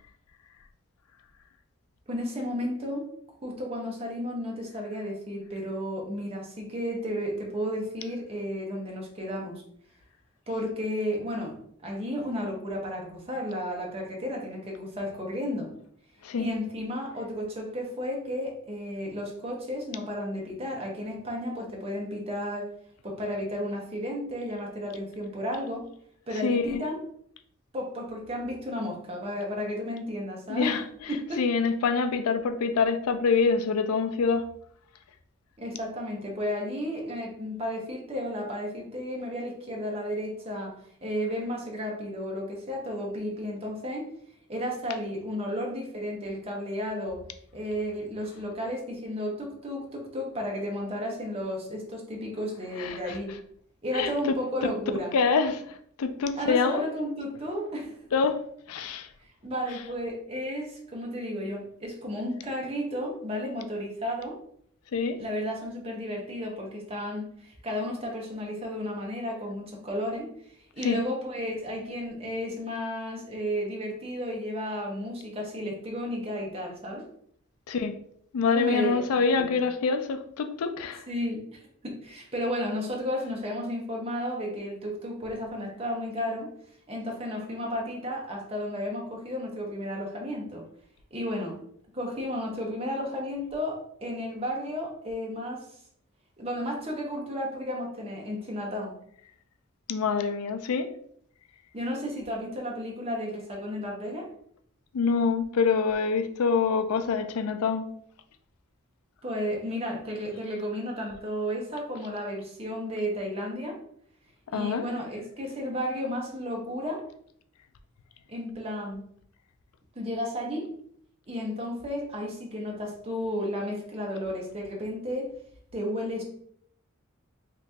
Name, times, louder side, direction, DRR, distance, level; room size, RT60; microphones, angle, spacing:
voice 1, 2.1-3.1 3.4-9.6 10.5-11.6 11.8-15.7 16.3-22.7 23.0-25.9 26.3-27.0 27.7-30.7 31.1-31.4 35.6-40.7 41.0-44.1 44.5-47.2 47.5-53.3 53.8-55.1 56.4-58.0 59.4-64.3 65.1-70.3 70.8-77.0 78.5-79.0 79.3-79.6 81.1-86.5 86.9-90.6 91.1-91.6 91.9-95.7 96.4-98.9 101.7-104.3 109.2-113.8 114.5-117.0 118.3-119.0 120.0-120.7 121.3-125.3 125.7-126.2, equal, 25° right, -1 dB, 0.8 m, -33 dB
voice 2, 26.4-26.8 30.5-30.8 31.4-34.5 52.8-53.2 53.9-54.3 55.1-56.8 58.1-58.4 58.7-59.1 64.9-65.2 70.8-71.0 77.7-78.0 78.3-81.1 99.9-100.9 104.9-107.9 114.5-114.9, left 5 dB, 85° left, 9 dB, 0.4 m, -26 dB
2.9 x 2.6 x 3.4 m, 0.65 s
head